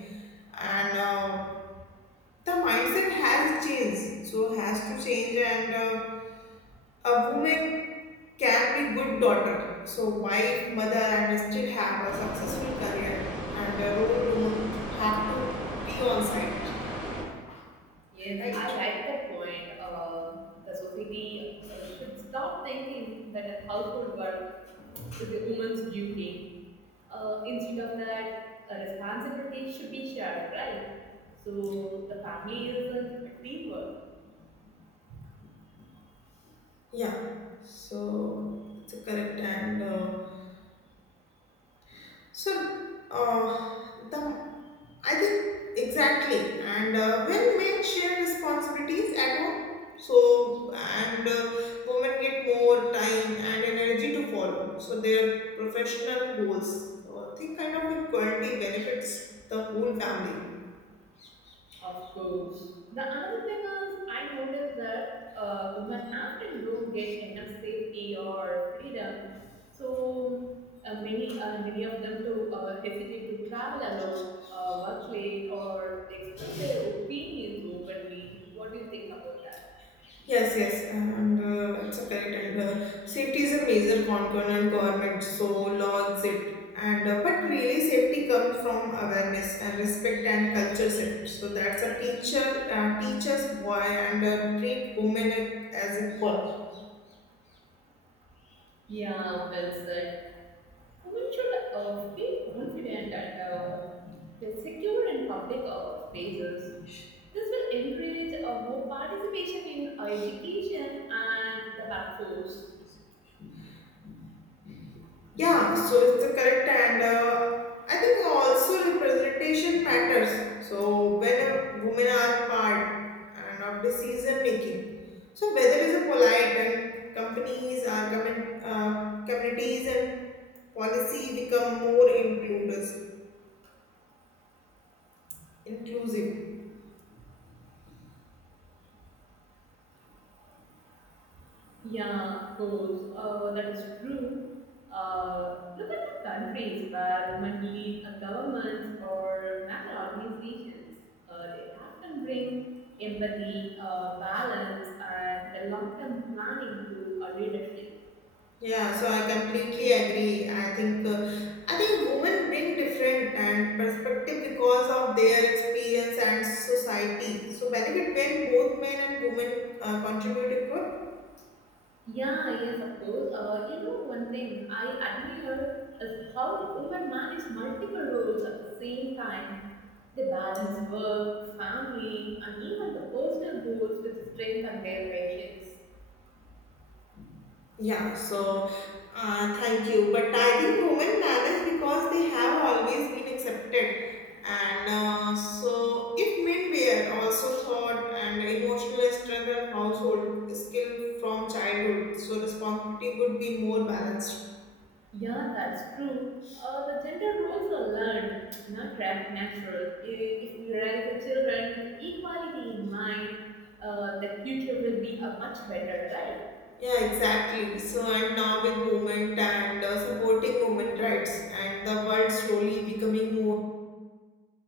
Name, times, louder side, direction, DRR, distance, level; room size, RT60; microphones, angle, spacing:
voice 1, 0.5-1.5 2.5-6.1 7.0-7.8 8.4-13.3 13.5-16.7 17.5-17.6 18.2-18.7 21.7-21.9 24.8-25.2 36.9-37.2 37.7-38.5 38.8-40.2 41.9-42.7 43.1-44.4 45.0-49.6 50.0-56.8 57.0-59.2 59.5-60.5 61.2-61.8 76.4-76.7 80.0-95.5 95.7-96.8 103.5-103.6 104.1-104.3 106.1-106.2 106.9-107.0 113.4-113.8 114.0-114.3 114.6-114.9 115.3-117.5 117.9-123.0 123.3-124.8 125.4-130.2 130.7-132.9 135.7-136.4 158.6-170.9 180.6-180.9 187.2-187.3 187.8-204.4 216.8-223.5, left 3 dB, 40° left, 0 dB, 0.6 m, -27 dB
sound 1, 12.0-17.2, equal, 5° right, 0.9 m, -35 dB
voice 2, 18.1-20.3 20.7-21.4 21.7-24.4 25.2-26.4 27.1-28.3 28.7-30.8 31.5-33.1 33.4-33.8 61.8-62.6 62.9-69.3 69.8-70.4 70.8-79.6 98.9-100.1 101.0-103.8 104.4-106.6 107.3-112.6 141.8-144.4 144.9-150.8 151.3-152.6 153.0-157.9 172.1-175.7 176.0-176.1 176.3-178.5 178.8-179.6 180.2-181.3 181.6-185.6 205.1-206.3 206.6-208.4 208.7-213.3 213.8-216.3, right 1 dB, 40° right, -2 dB, 0.7 m, -34 dB
4.1 x 2.3 x 2.8 m, 1.5 s
cardioid pair, 110°, 17 cm